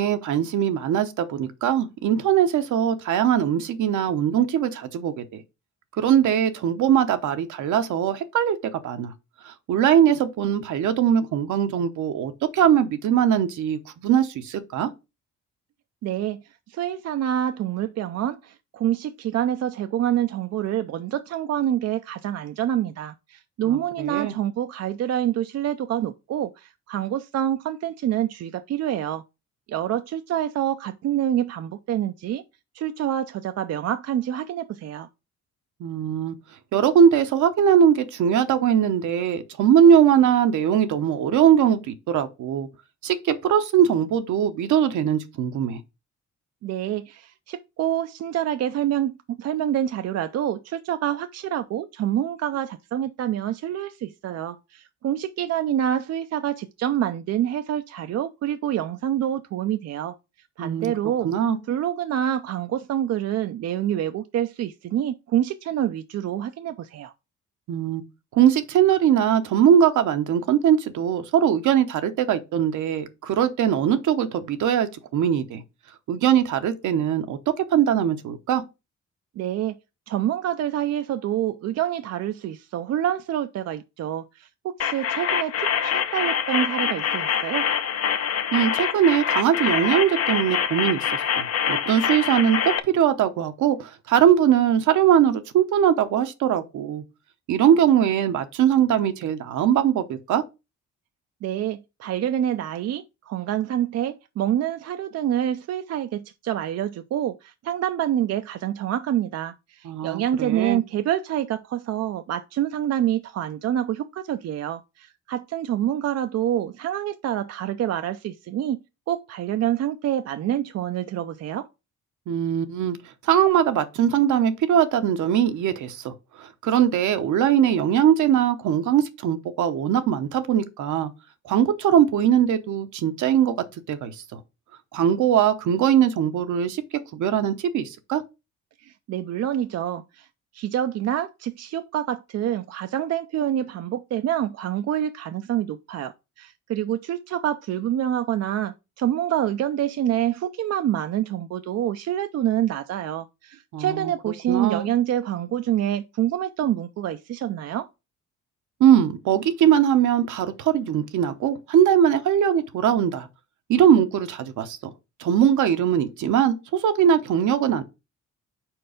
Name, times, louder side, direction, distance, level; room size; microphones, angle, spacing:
voice 1, 0.0-5.4 6.0-9.1 9.4-14.9 23.6-24.3 35.8-36.3 36.7-42.7 43.0-45.8 60.6-60.9 61.2-61.6 67.7-68.0 68.3-75.6 76.1-78.6 88.5-97.0 97.5-100.4 109.8-110.8 122.3-123.0 123.2-131.1 131.4-133.5 133.9-134.2 134.9-136.8 137.1-138.2 153.7-154.1 154.5-154.9 158.8-163.3 163.7-164.9 165.2-167.8, right 9 dB, 75° right, 0.9 m, -21 dB
voice 2, 16.0-16.4 16.7-29.2 29.7-32.4 32.8-35.1 46.6-60.2 60.6-61.3 61.7-67.1 79.4-79.8 80.1-87.7 101.4-118.8 119.1-121.7 138.8-140.3 140.5-157.9, right 11 dB, 60° right, 0.5 m, -27 dB
sound 1, 84.8-92.8, left 8 dB, 55° left, 0.7 m, -25 dB
4.6 x 4.5 x 5.0 m
cardioid pair, 90°, 30 cm